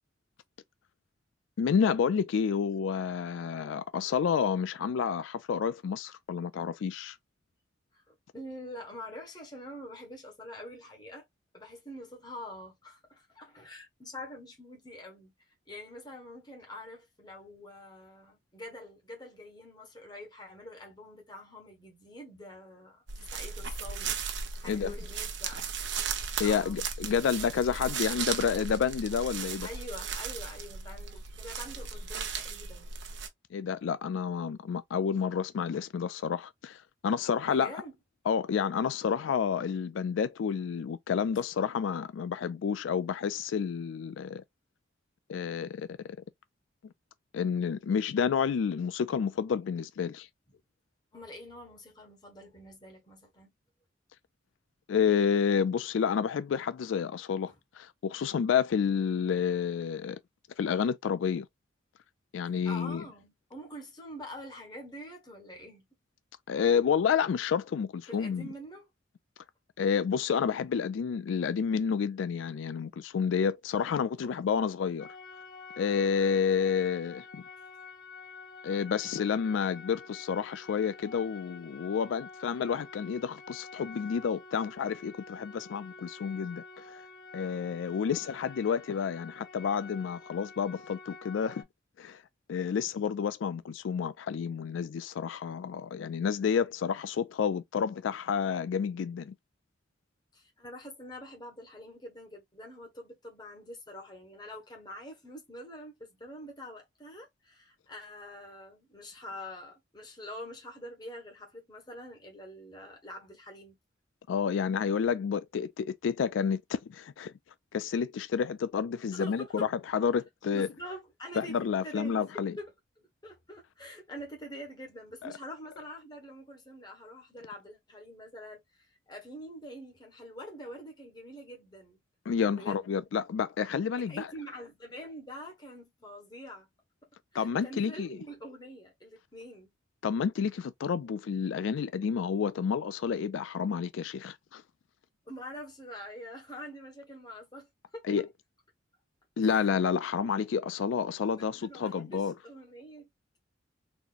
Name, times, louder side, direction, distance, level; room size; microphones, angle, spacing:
voice 1, 1.6-7.2 24.7-24.9 26.4-29.7 33.5-37.8 38.3-44.4 45.3-45.9 47.3-50.3 54.9-60.2 60.6-61.5 62.3-63.0 66.5-68.5 69.8-75.1 75.8-77.4 78.6-87.0 87.3-91.6 92.0-92.2 92.5-99.3 114.3-117.3 117.7-119.7 119.9-120.7 121.4-122.5 125.2-125.3 132.3-134.3 137.3-138.1 140.0-144.6 148.1-148.3 149.4-152.3, left 7 dB, 80° left, 0.3 m, -30 dB
voice 2, 7.9-11.2 11.5-15.3 15.7-24.2 24.6-25.7 26.4-26.8 29.6-32.9 37.4-37.9 50.5-50.6 51.1-53.5 57.5-57.6 62.6-65.8 68.1-68.9 74.2-74.4 100.3-113.7 119.1-119.7 120.5-121.6 121.8-122.7 123.0-132.0 132.5-132.9 134.0-136.7 137.3-139.7 145.3-148.1 149.4-149.7 150.2-150.3 151.4-153.1, equal, 20° left, 1.4 m, -45 dB
sound 1, 23.1-33.3, right 6 dB, 70° right, 0.9 m, -36 dB
sound 2, 75.0-91.6, left 4 dB, 55° left, 2.2 m, -48 dB
4.1 x 2.9 x 2.5 m
head